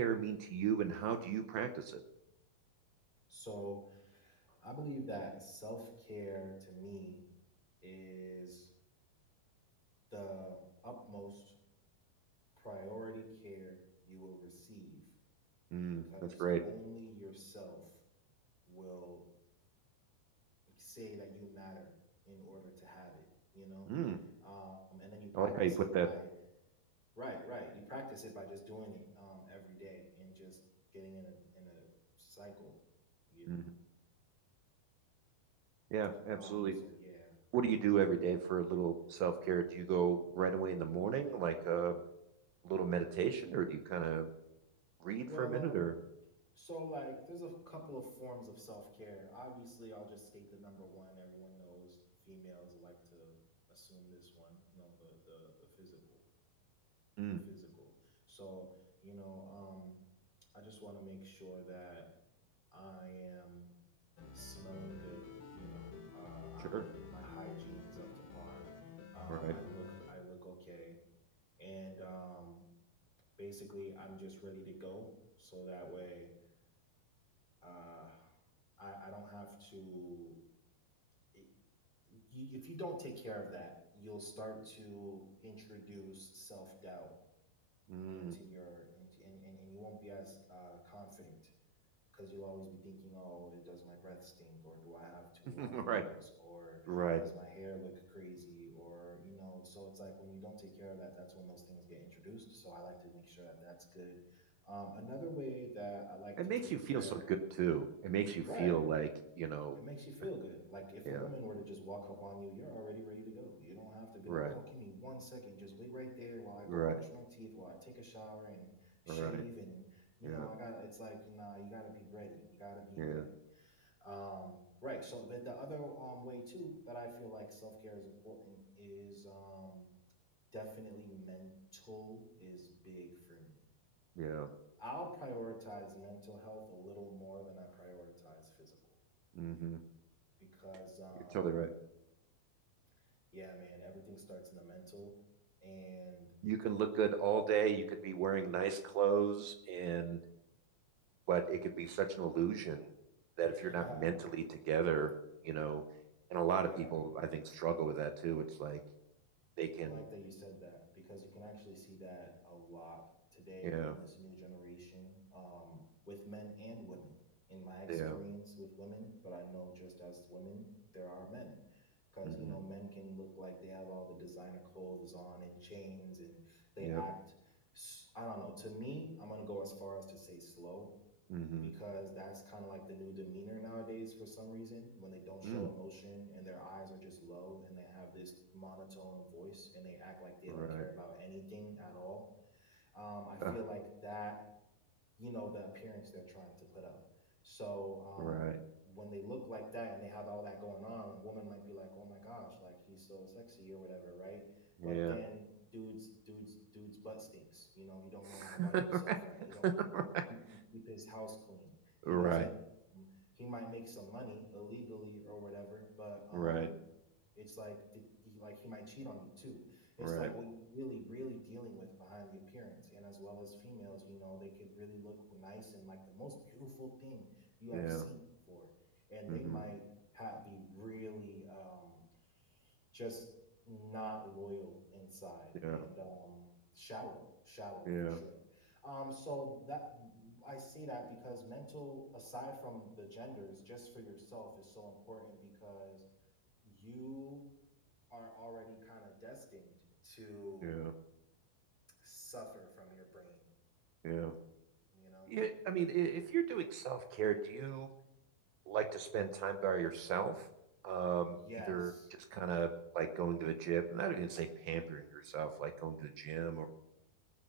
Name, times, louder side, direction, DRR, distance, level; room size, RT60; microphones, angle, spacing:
voice 1, 0.0-2.0 15.7-16.0 16.4-16.6 23.9-24.2 25.3-26.1 33.5-33.6 35.9-36.8 37.5-42.0 42.6-44.3 45.0-45.9 57.2-57.4 66.7-66.8 69.3-69.5 87.9-88.4 95.6-96.0 96.9-97.2 106.4-109.1 109.4-109.8 111.1-111.3 114.3-114.5 116.7-116.9 119.1-119.3 120.2-120.5 123.0-123.2 134.2-134.5 139.4-139.8 141.3-141.7 146.4-150.2 151.3-152.9 153.4-155.1 155.4-155.8 156.3-158.8 159.6-160.1 163.6-164.0 167.9-168.2 172.2-172.6 176.8-177.0 181.3-181.7 185.4-185.7 190.5-190.9 193.4-193.5 198.2-198.6 204.8-205.2 208.3-209.2 209.6-210.0 212.0-212.5 216.3-216.7 220.0-220.3 227.7-228.0 229.3-229.6 235.6-235.8 237.9-238.2 250.6-250.9 254.0-254.3 255.3-257.9 258.7-260.5 260.8-261.4 261.7-261.9 262.2-266.7, right 8 dB, 80° right, 8 dB, 2.4 m, -35 dB
voice 2, 3.3-7.2 7.8-8.7 10.1-11.5 12.6-13.8 14.0-15.1 16.0-18.0 18.7-19.2 20.8-21.9 22.2-23.2 23.5-26.3 27.2-30.6 30.9-31.9 32.2-32.8 33.3-33.7 36.3-37.4 45.2-45.9 46.5-53.4 53.7-56.2 57.5-58.7 59.0-60.0 60.5-62.1 62.7-63.7 64.3-65.2 65.5-71.0 71.6-72.6 73.4-75.1 75.4-76.3 77.6-78.4 78.8-80.4 81.3-81.4 82.1-87.1 88.1-91.5 92.1-107.3 108.4-108.8 109.8-129.9 130.5-133.6 134.8-138.8 140.4-141.5 143.3-145.1 145.6-146.3 153.4-154.1 156.6-156.9 159.8-163.0 163.3-167.2 167.5-170.7 170.9-177.2 177.4-180.9 181.6-192.2 192.5-194.4 195.2-197.0 197.4-198.5 198.8-209.7 210.7-212.5 212.9-216.7 217.4-228.2 228.5-228.7 229.1-229.8 230.1-232.0 232.5-233.2 233.6-246.0 246.6-247.4 248.1-249.8 250.0-250.7 252.0-253.5 254.9-255.3 261.3-262.1, right 1 dB, 15° left, 0 dB, 2.5 m, -49 dB
sound 1, 64.2-70.1, left 6 dB, 80° left, 3.4 m, -51 dB
19.5 x 6.6 x 6.1 m, 0.82 s
omnidirectional pair, 4.4 m